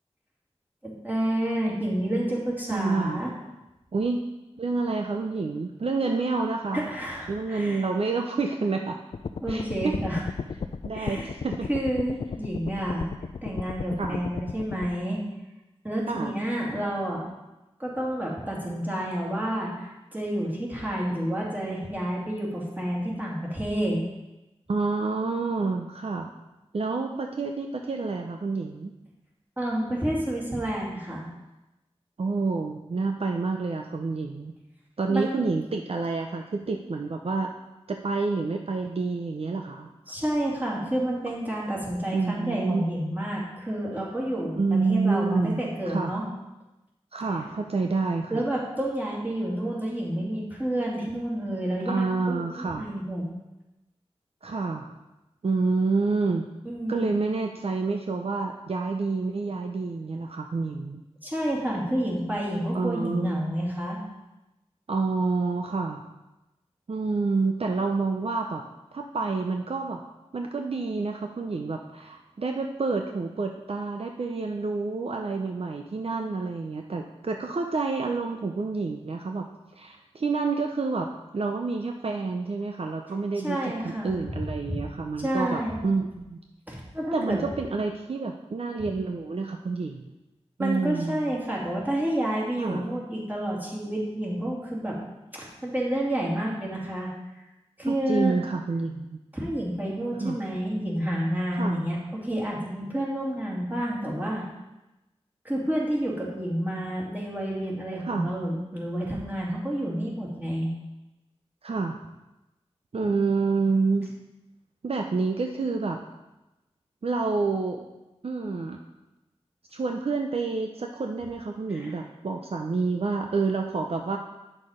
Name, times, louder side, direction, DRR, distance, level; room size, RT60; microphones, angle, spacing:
voice 1, 0.8-3.3 6.7-7.8 9.4-10.2 10.9-11.3 11.7-13.1 13.4-15.2 15.8-17.2 17.8-24.0 29.6-31.3 35.1-35.4 40.1-46.2 48.3-52.5 52.8-53.2 56.6-57.1 61.2-64.0 83.4-84.8 85.2-85.9 86.7-87.4 90.6-95.0 95.3-97.1 97.8-98.3 99.3-104.4 105.4-110.7 113.1-113.2 121.7-121.9, right 1 dB, 15° right, -4 dB, 2.6 m, -29 dB
voice 2, 2.7-3.2 3.9-4.2 4.6-6.9 7.3-9.0 9.5-10.0 10.8-11.7 14.0-14.2 16.1-16.3 24.7-26.3 26.7-28.9 32.2-34.5 35.0-37.5 37.9-39.9 42.1-42.9 44.6-46.1 47.1-48.4 51.9-52.9 54.4-54.9 55.4-56.4 56.9-61.0 62.7-63.5 64.9-66.0 66.9-68.6 68.9-70.0 70.3-79.5 79.8-86.4 87.1-90.0 90.6-91.2 92.6-92.8 97.9-99.2 100.2-100.4 101.5-101.9 108.1-108.3 111.6-112.0 112.9-114.1 114.8-116.0 117.0-117.9 118.2-118.8 119.7-124.2, right 4 dB, 65° right, 3 dB, 0.6 m, -28 dB
sound 1, 9.1-14.9, left 5 dB, 65° left, 0.4 m, -35 dB
8.8 x 6.2 x 5.0 m, 1.0 s
wide cardioid pair, 65°, 11 cm